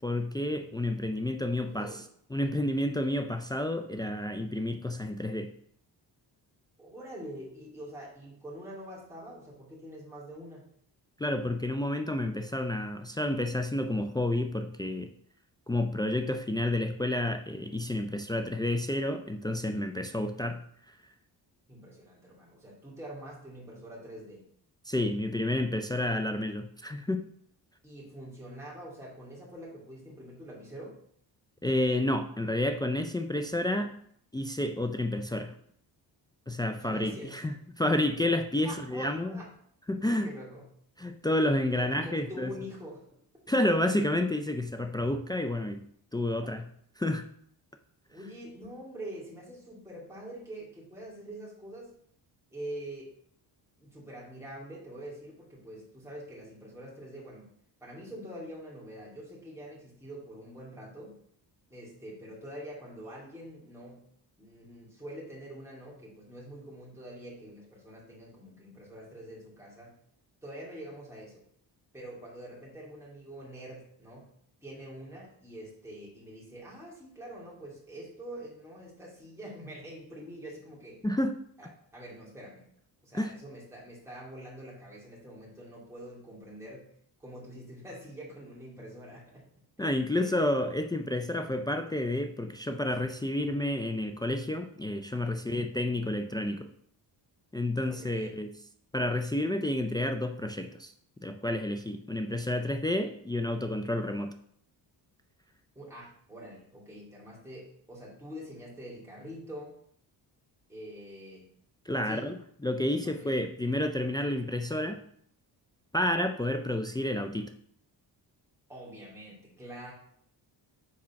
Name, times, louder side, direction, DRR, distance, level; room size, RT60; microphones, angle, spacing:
voice 1, 0.0-1.9 2.3-5.5 11.2-15.1 15.7-20.6 24.9-27.2 31.6-33.9 34.3-35.5 36.5-39.4 39.9-40.3 41.0-42.5 43.5-45.8 46.1-46.7 47.0-47.3 81.0-81.3 83.1-83.3 89.8-96.7 97.5-98.5 98.9-100.9 101.2-104.3 111.9-112.4 112.6-115.0 115.9-117.5, left 1 dB, 10° left, 6 dB, 0.3 m, -30 dB
voice 2, 1.4-2.0 6.8-10.7 21.7-24.5 27.8-31.0 36.8-37.6 38.6-39.5 40.2-40.7 41.8-43.1 43.3-43.4 48.1-51.9 52.5-53.1 53.8-57.5 57.8-61.2 61.7-64.1 64.4-69.9 70.4-71.4 71.9-74.3 74.6-81.0 81.6-82.6 83.0-86.9 87.2-89.5 90.1-90.3 95.4-95.6 97.9-98.3 105.7-109.8 110.7-111.5 112.0-112.3 113.0-113.3 118.7-119.9, right 1 dB, 5° right, -6 dB, 2.4 m, -45 dB
5.0 x 4.1 x 5.7 m, 0.64 s
cardioid pair, 110°, 42 cm